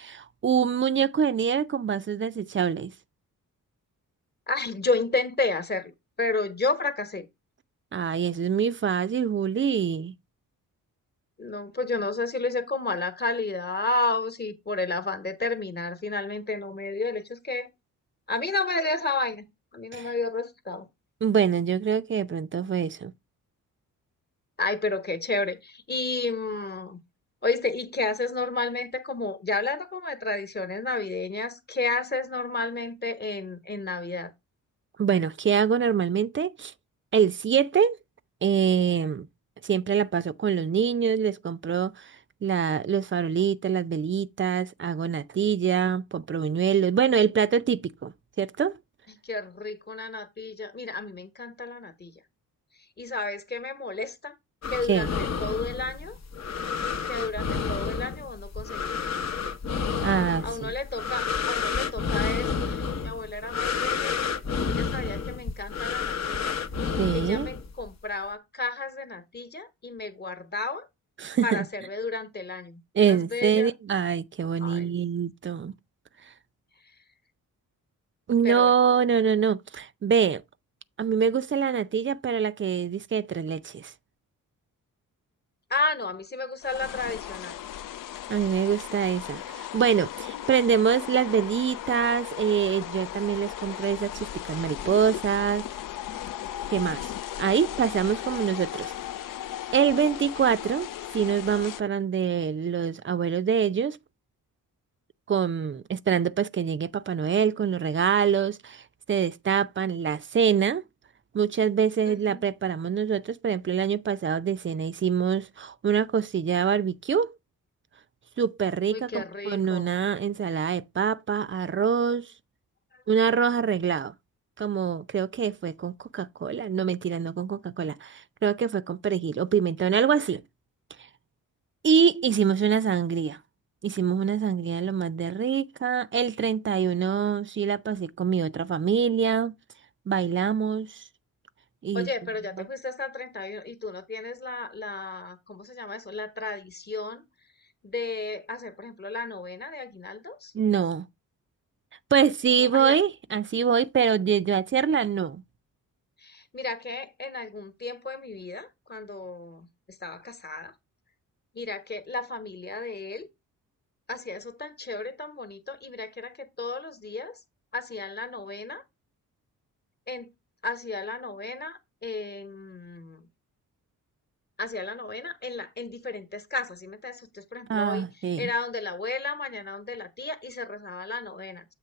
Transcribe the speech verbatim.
Un muñeco de nieve con bases desechables. Ay, yo intenté hacerlo, pero yo fracasé. Ay, eso es muy fácil, Juli. No, pues yo no sé si lo hice con mala calidad o si por el afán de terminar finalmente no me dio. El hecho es que a mí no me dio esa vaina, a mí no me dio resultado. Bueno, yo creo que de pronto fue eso. Ay, pero qué chévere. Y, mm, oíste, ¿y qué haces normalmente como, ya hablando como de tradiciones navideñas, qué haces normalmente en, en Navidad? Bueno, ¿qué hago normalmente? El siete, em, siempre la paso con los niños, les compro la, los farolitas, las velitas, hago natilla, compro buñuelos. Bueno, el plato típico, ¿cierto? Ay, qué rico una natilla. Mira, a mí me encanta la natilla. ¿Y sabes qué me molesta? Que ¿Qué? durante todo el año, que durante todo el año vos no conseguís. Ah, A uno sí. le toca, a uno le toca es, mi abuela era muy bella y ella sabía que me encanta la natilla. Ella Sí. me compraba cajas de natilla y me guardaba para hacerme durante el año. ¿En Más serio? bella, Ay, qué ay, bonito. pero bueno, No, no, no, no. Ve, a mí me gusta la natilla, pero la que dice de tres leches. ah, no, a mí sí me gusta la tradicional. A mí me gusta esa. Bueno, prendemos las velitas, eh, yo también les compro esas chispitas mariposas. ¿Qué más? Ahí pasamos como nosotros. El veinticuatro, si nos vamos para donde los abuelos de ellos, con, esperando pues que llegue Papá Noel con los regalos, se destapan la cena. Muchas veces la Ujú. preparamos nosotros. Por ejemplo, el año pasado de cena hicimos una costilla de barbecue súper Uy, rica qué como con rico. una ensalada de papa, arroz, un arroz arreglado. Como creo que fue con Coca-Cola. No, mentira, no con Coca-Cola. Creo que fue con perejil o pimentón, algo así. Y hicimos una sangría. Hicimos una sangría lo más de rica. El treinta y uno sí la pasé con mi otra familia. Bailamos y Oye, pero ya te fuiste hasta el treinta y uno y uno y tú no tienes la, la, ¿cómo se llama eso? La tradición de hacer, por ejemplo, la novena de aguinaldos. no. Pues sí No, ay, voy, así voy, pero de yo hacerla no. mira que en algún tiempo de mi vida, cuando estaba casada, mira que la familia de él hacía eso tan chévere, tan bonito, y mira que era que todos los días hacían la novena, en, hacía la novena en, hacía la novena en la, en diferentes casas, ¿sí me entiendes? Entonces, por ejemplo, hoy Ah, sí. era donde la abuela, mañana donde la tía, y se rezaba la novena.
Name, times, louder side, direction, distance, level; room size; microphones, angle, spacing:
voice 1, 0.0-2.9 7.9-10.1 19.9-20.1 21.2-23.1 35.0-36.7 37.1-38.0 38.4-39.3 39.6-42.1 42.4-48.7 54.9-55.1 60.0-60.7 67.0-67.5 71.2-71.7 72.9-75.7 78.3-80.4 81.0-83.9 88.3-95.7 96.7-97.1 97.4-98.9 99.7-104.0 105.3-108.8 109.1-110.8 111.3-117.3 118.4-122.3 123.1-124.1 124.6-130.4 131.8-133.4 133.8-139.6 140.1-141.0 141.8-142.1 142.6-142.7 150.5-151.0 152.1-155.4 177.7-178.5, right 7 dB, 35° right, 0.5 m, -25 dB
voice 2, 4.5-5.9 6.2-7.3 11.4-17.7 18.3-20.9 24.6-27.0 27.4-34.3 49.1-52.1 53.0-54.3 54.7-56.2 57.1-59.3 60.4-64.2 64.6-66.6 67.1-70.9 71.4-72.8 73.1-73.7 74.6-74.9 78.4-78.7 85.7-87.6 112.1-112.4 118.9-119.9 141.9-147.2 147.8-150.5 152.6-153.0 156.2-159.7 160.0-160.7 161.5-163.3 164.1-167.4 167.7-168.8 170.1-170.3 170.6-173.2 174.6-178.1 178.4-181.6, left 3 dB, 30° left, 1.2 m, -32 dB
sound 1, 54.6-67.9, left 6 dB, 50° left, 0.9 m, -30 dB
sound 2, 86.6-101.8, left 12 dB, 70° left, 0.5 m, -37 dB
7.6 x 3.2 x 5.7 m
cardioid pair, 80°, 34 cm